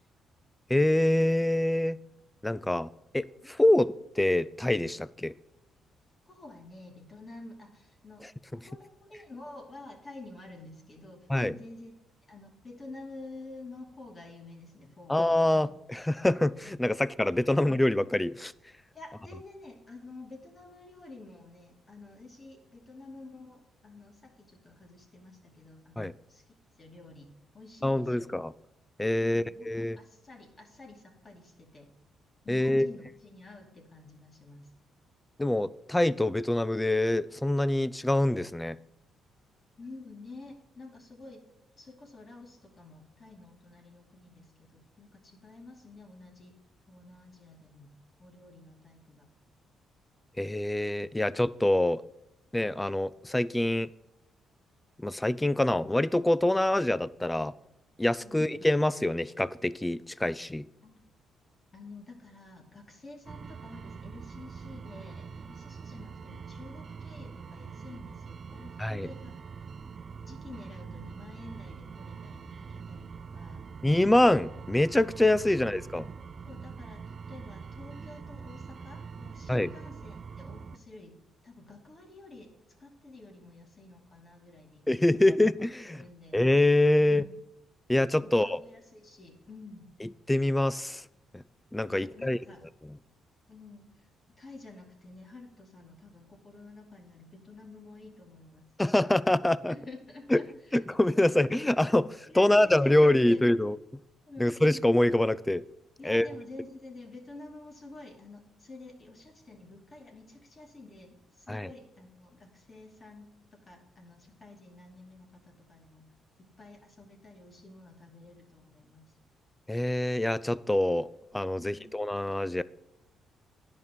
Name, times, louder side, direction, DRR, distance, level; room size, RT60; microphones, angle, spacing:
voice 1, 0.7-2.0 2.4-5.3 11.3-11.5 15.1-18.5 26.0-26.1 27.8-28.5 29.0-30.0 32.5-32.9 35.4-38.8 50.4-52.0 52.5-53.9 55.0-57.5 58.0-60.7 68.8-69.1 73.8-76.1 79.5-79.7 84.9-86.0 86.3-87.3 87.9-88.6 90.0-91.0 91.3-91.4 91.7-92.4 98.8-99.7 100.3-100.4 100.7-103.8 104.4-105.7 106.0-106.3 111.5-111.7 119.7-121.1 121.3-122.6, left 1 dB, 10° left, 18 dB, 0.4 m, -25 dB
voice 2, 6.2-8.2 8.5-11.9 12.3-15.2 17.4-17.6 18.9-26.4 26.8-28.3 29.2-31.9 32.4-34.7 39.8-41.4 41.8-46.5 46.9-47.9 48.2-49.3 58.2-58.5 60.8-61.0 61.7-69.6 70.2-73.6 75.5-75.7 76.5-81.2 81.4-82.5 82.8-85.3 85.9-86.4 86.9-87.4 88.2-89.9 91.9-92.7 93.5-94.1 94.4-98.7 99.7-100.8 101.1-101.4 102.3-103.4 104.3-104.6 106.0-113.3 113.6-116.1 116.4-119.1 121.6-121.9, left 2 dB, 35° left, 2 dB, 2.7 m, -49 dB
sound 1, 63.3-80.8, right 5 dB, 45° right, 0.5 m, -44 dB
10.5 x 5.4 x 8.4 m, 0.84 s
cardioid pair, 90°, 0 cm